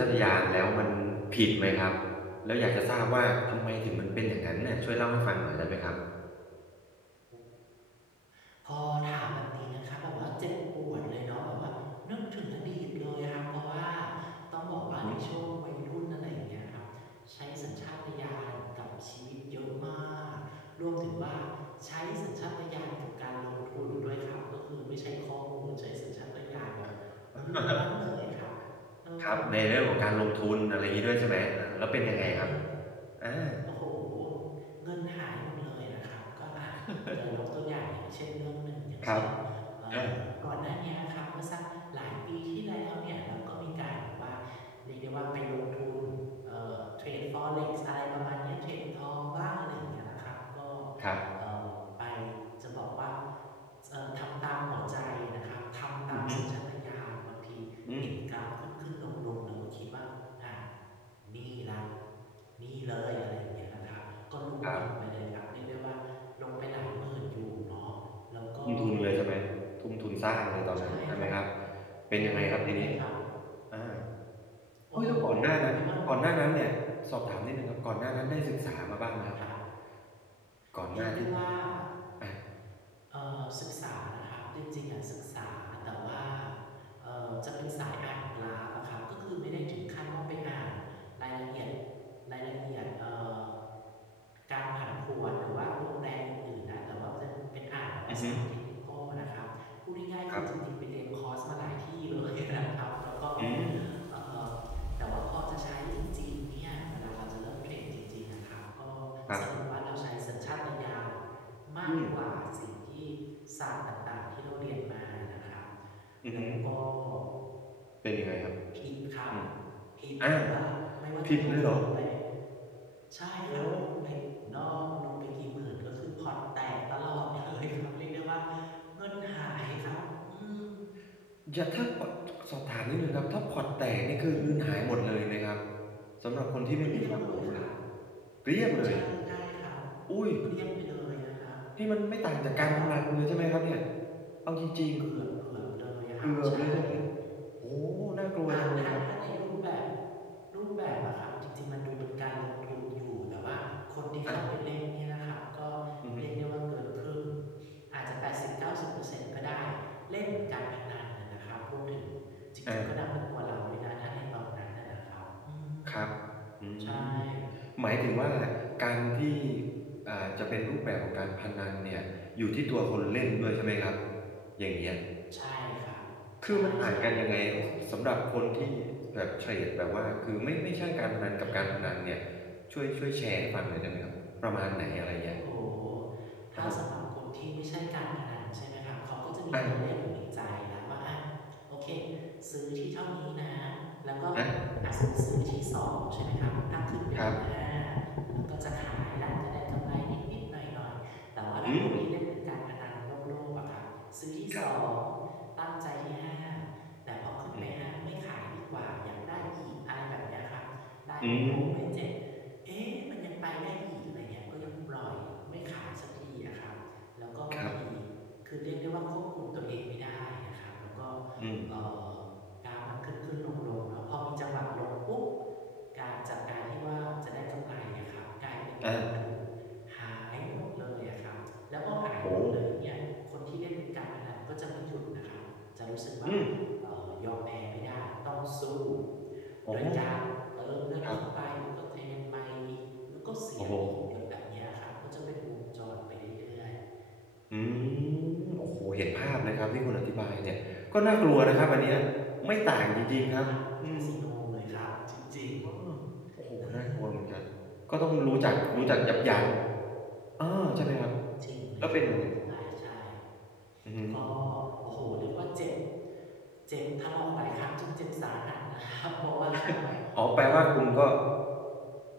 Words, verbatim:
สัญญาณแล้วมันผิดไหมครับแล้วอยากจะทราบว่าทำไมถึงมันเป็นอย่างนั้นเนี่ยช่วยเล่าให้ฟังหน่อยได้ไหมครับพอถามแบบนี้นะคะแบบว่าเจ็บปวดเลยเนาะแบบว่านึกถึงอดีตเลยอะครับเพราะว่าต้องบอกว่าอือฮึในช่วงวัยรุ่นอะไรอย่างเงี้ยครับใช้สัญชาตญาณกับชีวิตเยอะมากรวมถึงว่าใช้สัญชาตญาณกับการลงทุนด้วยครับก็คือไม่ใช่ข้อมูลใช้สัญชาตญาณแบบล้วนๆเลยครับเอครับอในเรื่องของการลงทุนอะไรงี้ด้วยใช่ไหมอาแล้วเป็นยังไงครับอืม อาโอ้โฮเงินหายหมดเลยนะครับก็อะจะยกตัวอย่างอย่างเช่นเรื่องหนึ่งอย่างครับเช่นเอ่อาอก่อนหน้าเนี้ยครับเมื่อสักหลายปีที่แล้วเนี่ยเราก็มีการแบบว่าเรียกได้ว่าไปลงทุนเอ่อเทรด Forex อะไรประมาณเนี้ยเทรดทองบ้างอะไรอย่างเงี้ยนะครับก็ครับเอ่อไปจะบอกว่าเอ่อทำตามหัวใจนะครับทำตาอือฮึมสัญชาตญาณบางทีอืมเห็นกราฟขึ้นๆลงๆเราก็คิดว่าอานี่ล่ะ นี่เลยอะไรอย่างเงี้ยนะครับก็ลงครับทุนไปเลยครับเรียกได้ว่าลงไปหลายหมื่นอยู่เนาะแล้วก็ทุ่มทุนเลยใช่ไหมทุ่มทุนสร้างเลยตอนนั้นใช่ครับใช่ไหมครับเป็นยังไงครับทีนี้ใช่ครับอาโอ้โฮเฮ้ยแล้วก่อนหน้านั้นเรียกได้ว่าก่อนหน้านั้นเนี่ยสอบถามนิดหนึ่งครับก่อนหน้านั้นได้ศึกษามาบ้างไหมครับครับก่อนหเรีน้าที่ยกได้ว่าอาเอ่อศึกษานะครับจริงๆอะศึกษาแต่ว่าเอ่อจะเป็นสายอ่านกราฟอะครับก็คือไม่ได้ถึงขั้นว่าไปอ่านรายละเอียดรายละเอียดเอ่อ การผันผวนหรือว่าลงแรงอื่นๆนะแต่ว่าจะเป็นอ่านแบบอือฮึว่าสาย เทคนิคอล นะครับพูดง่ายๆคือจครับริงๆไปเรียนคอร์สมาหลายที่เลยนะครับแล้วก็อืมเอ่อแต่ว่าพอจะใช้จริงๆเนี่ยเวลาเราจะเริ่มเทรดจริงๆอะครับก็ครับสรุปว่าเราใช้สัญชาตญาณมากอืมกว่าสิ่งที่ศาสตร์ต่างๆที่เราเรียนมานะครับอือฮึแล้วก็เป็นยังไงครับผิดครับอืมผิดอาแบบว่าไม่ว่าจะลงผิดเลยเหรอทุนไป ใช่คโอ้รับลงไปกี่รอบลงไปกี่หมื่นก็คือพอร์ตแตกตลอดเลยครับเรียกได้ว่าเงินหายครับอืมอย่าถ้าพอตสอบถามนิดหนึ่งครับถ้าพอร์ตแตกนี่คือเงินหายหมดเลยไหมครับสำหรับคนที่ไม่มีคเกลี้ยงวามรู้เนี่ยเลยครับเกลี้ยงเลยใช่ใช่ครับอุ๊ย เกลี้ยงไปเลยนะครับนี่มันไม่ต่างจากการก็พนันเลยใช่ไหมครับเนี่ยเอาจริงเกือบเกือบเลยอะๆเกืครับใช่อบเลยใช่ไหมโอ้โฮน่ากลัวถ้าจังเลยครับถ้าถ้าในรูปแบบรูปแบบอะครับจริงๆมันดูเป็นการลงทุนอยู่แต่ว่าคนที่เข้าไปอาเล่นเนี่ยนะครับก็อือฮึเรียกได้ว่าเกินครึ่งอาจจะแปดสิบถึงเก้าสิบเปอร์เซ็นต์ก็ได้เล่นการพนันอะนะครับพูดถึงจริงๆก็นับอาเป็นตัวเราด้วยนะถ้าในตอนนั้นอะนะครับอืมครับอืใช่มหมายถึงว่าการที่อ่าจะเป็นรูปแบบของการพนันเนี่ยอยู่ที่ตัวคนเล่นด้วยใช่ไหมครับอย่างเงี้ยใช่ครับคือมันต่างใช่กันยังไงสำหรับคนที่แบบเทรดแบบว่าคือไม่ไม่ใช่การพนันกับการพนันเนี่ยช่วยช่วยแชร์ให้ฟังหน่อยได้ไหมครับประมาณไหนอะไรเงี้ยๆโอ้โฮอะถ้าฮะสำหรับคนที่ไม่ใช่การพนันใช่ไหมครับเขาก็จะมีอาตัวเลขอยู่ในใจแล้วว่าอาโอเคซื้อที่เท่านี้นะแล้วก็อาอ่าสมมุติซื้อที่สองใช่ไหมครับถ้าขึ้นไปครับถึงห้าแล้วก็จะขายแล้วจะได้กำไรนิดๆหน่อยๆแต่ว่าถ้าอืมคนที่เล่นเป็นการพนันโลภๆอะครับซื้อที่ครับสองตั้งใจที่ห้าแต่พอขึ้นไปอืมห้าไม่ขายดีกว่าอยากได้อีกอะไรแบบเนี้ยครับได้อืไปหกได้มเจ็ด เอ๊ะมันยังไปได้อีกอะไรเงี้ยก็ยังปล่อยไม่ขายสักทีอะครับแล้วก็ครับบางทีคือเรียกได้ว่าควบคุมตัวเองไม่ได้นะครับแล้วก็อืมเอ่อกราฟมันขึ้นๆลงๆเนาะพอมีจังหวะลงปุ๊บการจากการที่ว่าจะได้กำไรอะครับกลายเป็นเงินอาทุนหายหมดเลยอะครับแล้วพอหายหมโอ้โฮดเลยเนี่ยคนที่เล่นการพนันก็จะไม่หยุดนะครับจะรู้สึกว่าอืมเอ่อยอมแพ้ไม่ได้ต้องสู้อ๋อโดยการเติมเงินเข้าไปครับแล้วก็เทรดใหม่อีก แล้วก็เสีโอ้โฮ ยอีกอะไรแบบเนี้ยครับก็จะเป็นวงจรไปเรื่อยอืมโอ้โฮเห็นภาพเลยครับที่คุณอธิบายเนี่ยก็น่ากลัวนะครับอันเนี้ยไม่ต่างจริงๆครับๆครับอืมคาสิโนเลยครับจริงเออโอ้โฮๆเอน่ากลัวอเหมือนกันก็ต้องรู้จักรู้จักยับยั้งเออใช่ไหมครับจริงเลยครับแล้วเป็นยังไงใช่อือฮึๆก็โอ้โฮเรียกว่าเจ็บเจ็บถลอกหลายครั้งจนเจ็บสาหัสนะครับเพราะว่าอ๋อแปลว่าคุณก็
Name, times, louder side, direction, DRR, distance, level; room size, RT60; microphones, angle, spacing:
voice 1, 0.0-2.0 2.4-5.9 15.0-15.2 27.5-27.8 29.2-32.5 33.2-33.6 36.9-37.2 39.0-39.3 39.9-40.1 51.0-51.2 56.1-56.4 57.9-58.1 64.6-64.8 68.6-69.5 69.8-71.4 72.1-72.9 73.7-74.0 74.9-75.8 76.1-76.8 77.0-79.4 80.7-81.3 82.2-82.4 98.1-98.4 100.3-100.4 103.4-103.8 109.3-109.4 111.9-112.1 116.2-116.6 118.0-118.5 119.3-119.4 120.2-120.5 121.2-121.8 123.5-123.8 131.5-132.1 132.4-135.6 136.2-137.0 137.3-137.6 138.4-139.0 140.1-140.4 141.8-143.8 144.5-145.1 146.2-147.0 147.6-149.0 154.3-154.4 156.0-156.3 162.7-162.9 165.8-166.1 166.6-167.2 167.8-169.7 170.1-174.0 174.6-175.0 176.4-177.6 177.9-182.4 182.7-184.1 184.4-185.4 186.6-186.7 189.5-189.7 194.3-194.5 197.2-197.3 201.7-202.0 204.5-204.6 207.5-207.7 211.2-212.0 217.5-217.7 221.4-221.7 228.8-229.1 232.2-232.6 236.2-236.5 239.6-240.0 241.0-241.2 243.6-243.9 247.5-252.1 252.4-253.5 253.8-254.2 255.6-256.1 256.4-257.5 257.9-259.6 260.4-261.1 261.8-262.3 263.9-264.2 269.6-269.7 270.2-271.2, equal, 10° left, -2 dB, 2.2 m, -31 dB
voice 2, 8.3-28.5 29.0-29.6 30.2-30.4 32.1-32.7 33.6-36.8 37.1-39.4 39.8-46.1 46.4-52.3 52.6-53.4 53.8-60.1 60.4-60.6 61.2-61.8 62.6-68.0 68.3-68.9 70.8-71.3 72.1-73.1 74.9-76.3 79.3-79.5 80.6-81.9 83.1-91.7 92.3-93.5 94.5-104.5 105.0-113.2 113.5-117.2 118.8-119.3 120.0-120.7 121.0-122.4 123.1-124.1 124.4-130.8 132.8-132.9 134.3-134.5 136.8-137.7 138.9-139.8 140.4-141.6 142.6-143.0 145.0-147.0 147.7-148.1 148.5-149.9 150.5-166.1 166.8-167.5 173.2-173.4 175.3-176.0 176.4-177.2 177.5-177.6 181.4-181.8 183.6-184.1 185.3-191.2 191.5-193.8 194.0-194.4 194.8-203.9 204.1-218.0 218.5-222.2 222.6-225.3 225.9-231.4 231.7-233.0 233.3-235.4 235.8-236.4 236.8-239.0 239.3-240.3 240.6-242.8 243.1-247.1 253.4-253.6 253.9-255.7 256.6-257.2 258.7-259.0 261.4-262.1 262.4-263.2 263.8-265.8 266.1-266.3 266.7-269.9 270.4-270.8 271.1-271.2, right 1 dB, 50° right, -3 dB, 4.3 m, -39 dB
sound 1, 102.9-108.7, right 1 dB, 30° right, 2.0 m, -43 dB
sound 2, 194.5-200.6, left 3 dB, 65° left, 0.9 m, -34 dB
16.5 x 12.5 x 4.3 m, 2.3 s
head